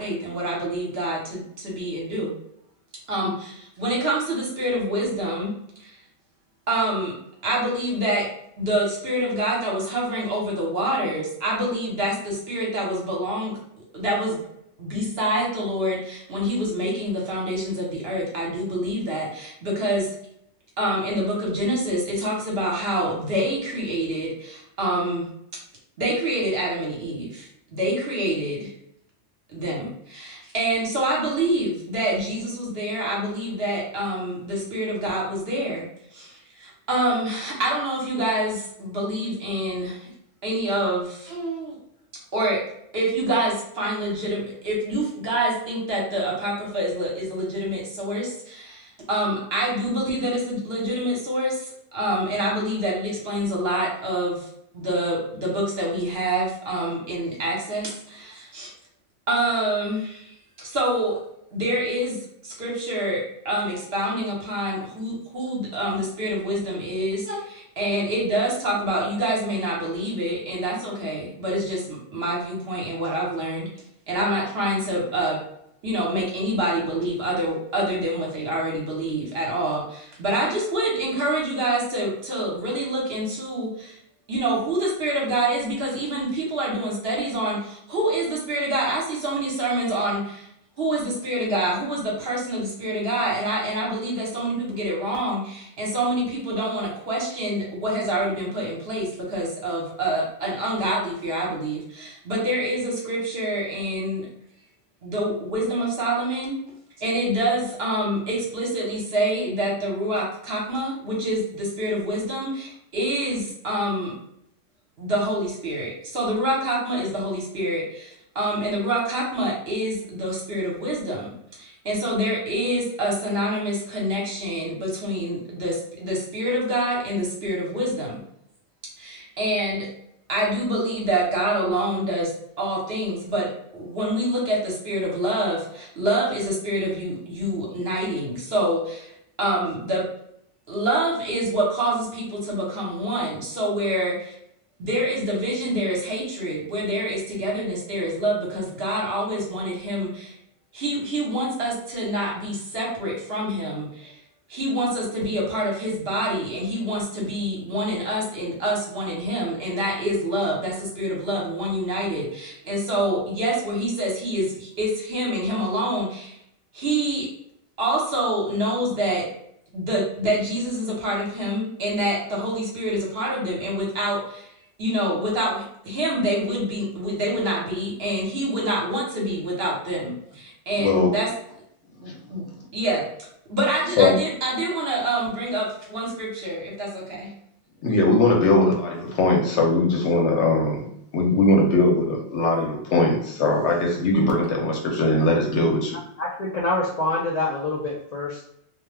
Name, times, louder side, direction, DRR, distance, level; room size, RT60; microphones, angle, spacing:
voice 1, 0.0-2.3 3.1-5.5 5.8-6.0 6.7-7.1 7.4-8.3 8.6-13.5 13.9-14.4 14.8-20.1 20.8-25.3 26.0-28.7 29.5-35.9 36.1-40.1 40.4-41.8 42.3-42.6 42.9-54.4 54.7-58.7 59.3-61.2 61.5-62.2 62.4-73.7 74.1-75.4 75.8-84.0 84.3-90.5 90.8-104.3 105.0-106.6 107.0-114.2 115.0-121.3 121.6-128.2 129.0-129.9 130.3-132.3 132.6-139.1 139.4-140.1 140.7-144.3 144.8-150.4 150.7-154.2 154.5-166.4 166.7-167.3 167.8-169.3 169.7-174.5 174.8-181.3 182.0-182.5 182.7-183.1 183.5-187.3, right 1 dB, 65° right, -3 dB, 1.1 m, -26 dB
voice 2, 180.8-181.1 184.0-184.2 187.8-190.9 191.1-196.0, left 2 dB, 85° left, 1 dB, 1.0 m, -20 dB
voice 3, 196.2-198.4, left 2 dB, 60° left, -3 dB, 0.4 m, -26 dB
2.4 x 2.2 x 3.2 m, 0.73 s
omnidirectional pair, 1.2 m